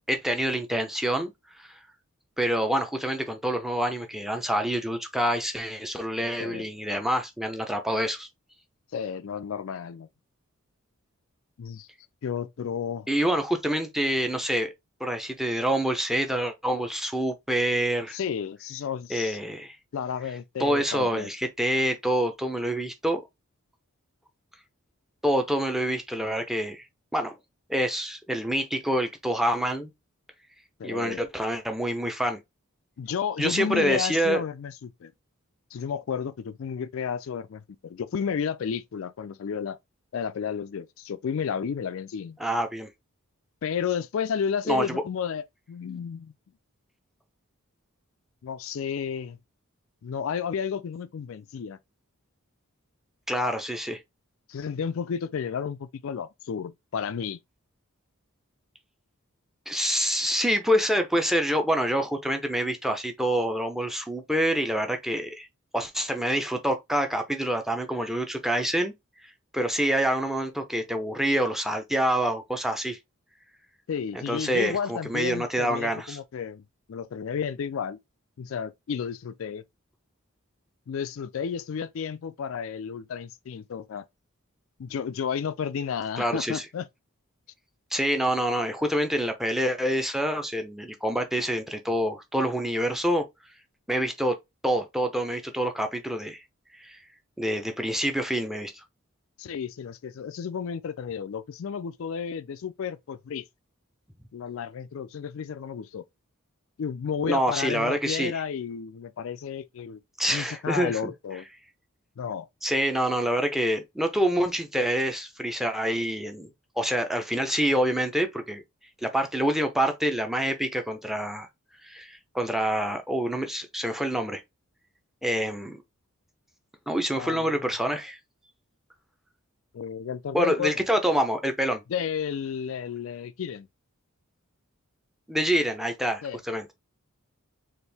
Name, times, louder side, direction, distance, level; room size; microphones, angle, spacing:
voice 1, 0.1-1.3 1.6-1.7 2.4-8.3 13.1-14.7 15.0-18.2 19.1-19.8 20.6-23.2 25.2-26.8 27.1-27.3 27.7-29.9 30.8-32.4 33.4-34.4 42.4-42.9 44.7-45.0 53.3-54.0 59.7-65.5 65.7-68.9 69.5-73.0 74.1-76.2 86.2-86.6 87.9-93.3 93.9-94.4 94.6-96.4 96.8-97.0 97.4-98.8 107.3-108.3 110.2-111.1 112.6-116.5 116.8-118.6 119.0-121.5 121.8-124.4 125.2-125.8 126.9-128.2 130.3-131.8 135.3-136.7, equal, ahead, 0.6 m, -26 dB
voice 2, 8.9-10.1 11.6-11.9 12.2-13.1 18.1-19.4 19.9-21.3 30.8-31.2 33.0-35.1 35.7-39.8 40.1-42.4 43.6-46.3 48.4-49.4 50.0-51.8 54.5-57.4 73.9-78.0 78.4-79.6 80.9-84.1 84.8-86.9 99.4-103.4 104.3-106.1 106.8-110.0 110.3-111.5 112.2-112.5 127.2-127.5 129.7-130.7 131.9-133.7 136.2-136.4, left 7 dB, 65° left, 0.4 m, -32 dB
4.3 x 2.5 x 3.4 m
head